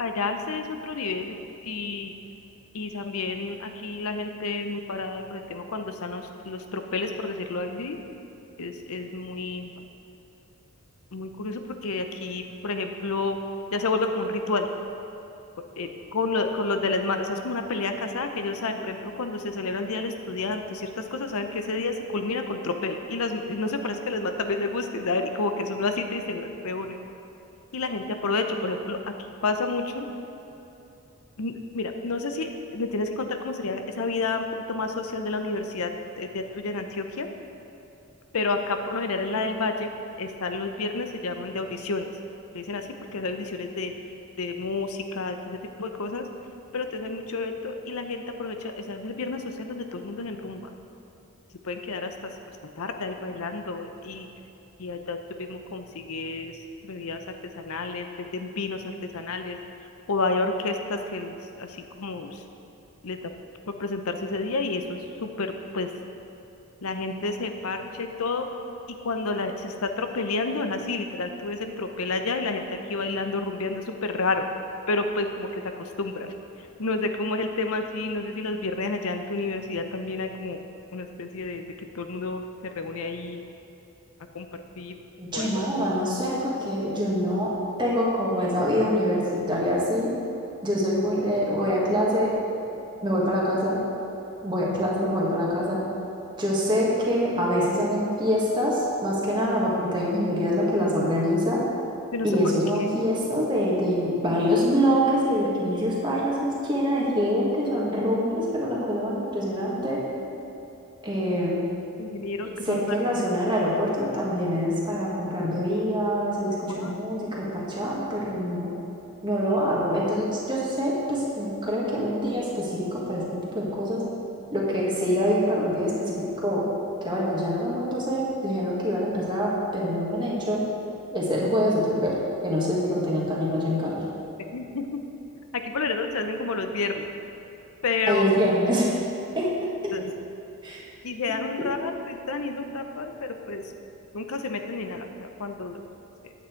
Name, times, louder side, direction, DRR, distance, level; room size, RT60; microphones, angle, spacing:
voice 1, 0.0-1.4 1.6-2.1 2.7-8.0 8.6-9.8 11.1-13.4 13.7-14.7 15.8-27.0 27.7-29.0 29.4-30.1 31.4-35.9 36.2-37.3 38.3-39.9 40.2-42.1 42.5-43.9 44.4-46.3 46.7-50.6 51.6-52.3 52.8-54.3 54.8-56.5 56.8-57.2 57.5-59.6 60.1-62.4 63.0-63.3 63.7-65.9 66.8-68.5 69.0-74.4 74.9-76.3 76.8-80.6 80.9-81.6 81.9-82.4 82.7-83.4 84.3-84.5 84.8-84.9 85.3-85.6 102.1-102.3 102.7-103.0 112.0-113.0 116.7-117.0 134.4-135.0 135.5-137.1 137.8-138.3 139.9-140.1 141.0-143.6 144.1-145.8, left 3 dB, 85° left, 6 dB, 0.7 m, -30 dB
voice 2, 85.2-87.5 87.8-90.1 90.6-92.4 93.0-93.8 94.4-95.8 96.4-101.6 102.2-110.0 111.0-111.6 112.6-118.7 119.2-124.0 124.5-126.6 127.0-130.6 131.1-134.0 138.1-138.9 139.3-139.5 140.6-140.8, equal, 20° right, -5 dB, 1.6 m, -25 dB
9.0 x 8.6 x 4.5 m, 2.9 s
head